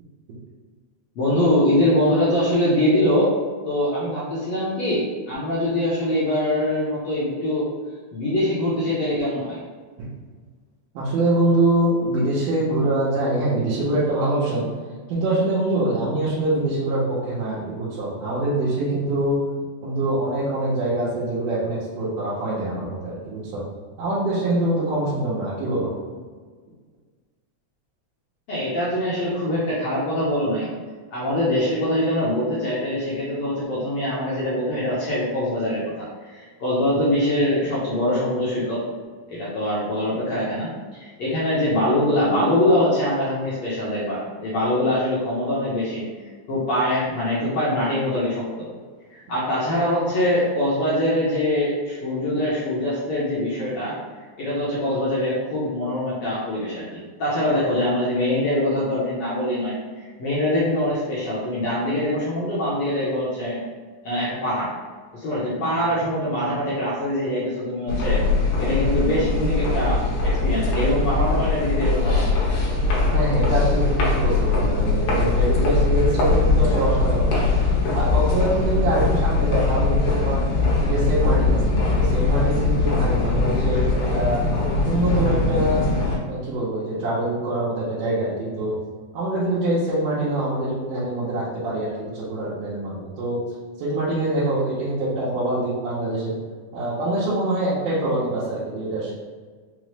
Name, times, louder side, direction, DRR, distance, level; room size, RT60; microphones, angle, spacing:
voice 1, 1.2-3.3 3.7-7.7 8.1-9.6 28.5-30.7 31.1-38.8 39.3-46.0 46.5-48.7 49.1-53.9 54.4-63.6 64.0-64.7 65.1-68.2 68.6-72.4, left 1 dB, 75° left, -9 dB, 1.3 m, -23 dB
voice 2, 10.9-14.6 15.1-19.4 19.8-23.6 24.0-25.9 49.6-49.7 73.1-77.4 77.9-80.4 80.8-84.4 84.9-85.9 86.3-88.8 89.1-93.4 93.8-96.4 96.7-99.1, right 1 dB, 90° right, -10 dB, 2.4 m, -24 dB
sound 1, 67.9-86.2, left 3 dB, 90° left, 2.5 m, -21 dB
6.0 x 2.0 x 3.1 m, 1.5 s
omnidirectional pair, 3.6 m